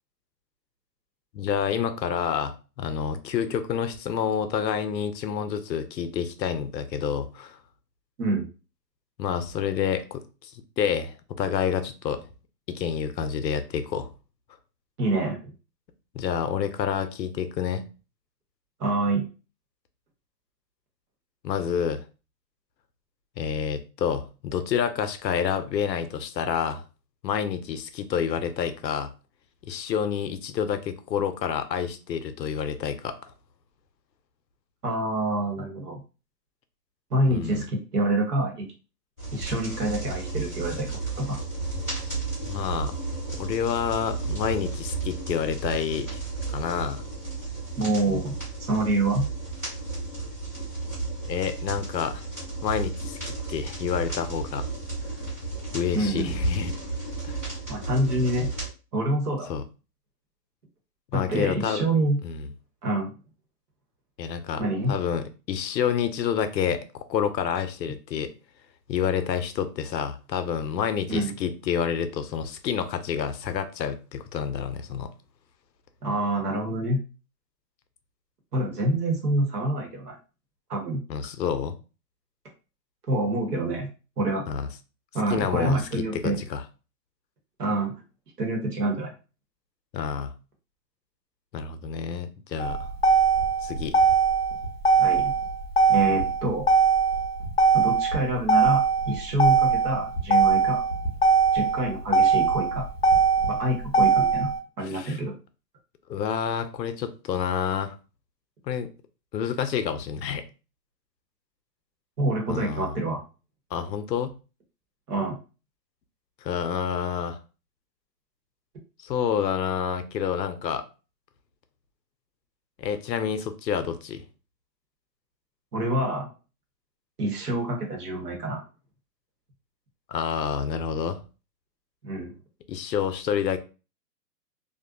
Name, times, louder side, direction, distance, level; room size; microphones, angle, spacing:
voice 1, 1.3-7.6 9.2-12.2 12.7-14.1 16.1-17.8 21.4-22.0 23.4-26.8 27.2-29.1 29.6-33.3 37.3-37.7 42.5-42.9 43.3-46.2 46.5-47.1 51.2-52.2 52.6-54.7 55.7-56.7 57.2-57.4 59.5-59.6 61.1-61.8 62.2-62.5 64.2-64.6 64.9-68.3 68.9-75.1 81.1-81.7 84.5-84.7 85.3-86.6 89.9-90.3 91.5-92.9 93.6-94.0 104.9-105.2 106.1-108.0 108.7-108.9 109.3-110.5 112.5-113.0 113.7-114.3 116.4-117.4 119.0-120.8 122.8-124.2 130.1-131.2 132.7-133.6, left 7 dB, 85° left, 0.6 m, -28 dB
voice 2, 15.0-15.5 18.8-19.3 34.8-36.0 37.1-38.7 39.3-40.9 41.2-41.4 47.8-49.2 55.9-56.4 57.7-58.5 58.9-59.5 61.1-62.2 62.8-63.1 64.6-64.9 71.1-71.3 76.0-77.0 78.5-80.1 80.7-81.0 83.1-83.9 84.2-84.4 85.1-86.4 87.6-87.9 88.4-89.1 95.0-95.3 95.9-96.7 97.7-100.8 101.5-102.8 103.5-104.5 104.8-105.3 112.2-113.2 115.1-115.4 125.7-126.3 127.2-128.6 132.0-132.3, right 1 dB, 65° right, 1.1 m, -27 dB
sound 1, 39.2-58.7, right 3 dB, 10° right, 0.8 m, -33 dB
Motor vehicle (road), 92.6-104.6, right 4 dB, 40° left, 0.5 m, -21 dB
2.5 x 2.1 x 2.4 m
hypercardioid pair, 170°, 49 cm